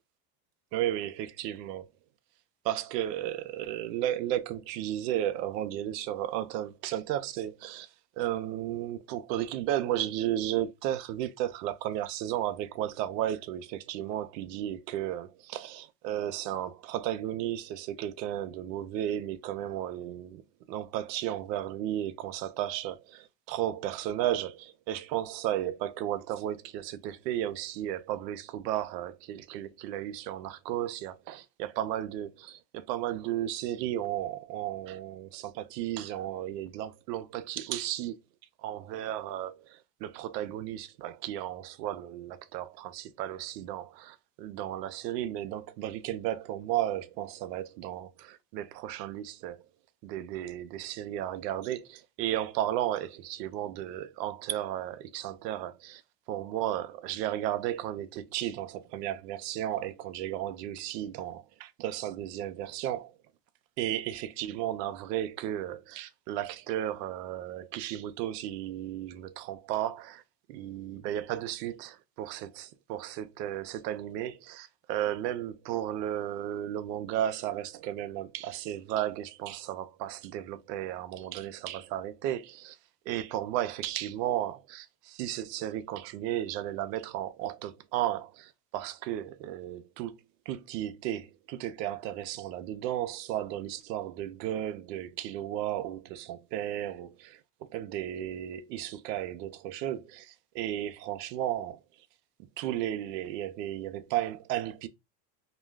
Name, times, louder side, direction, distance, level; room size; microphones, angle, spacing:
voice 1, 0.7-1.9 2.7-7.9 8.2-20.4 20.7-38.2 38.6-49.6 50.0-56.0 56.3-63.1 63.8-70.2 70.5-82.8 83.1-90.2 90.5-101.8 102.6-104.9, right 12 dB, 90° right, 0.5 m, -34 dB
2.3 x 2.2 x 3.3 m
supercardioid pair, 115°, 48 cm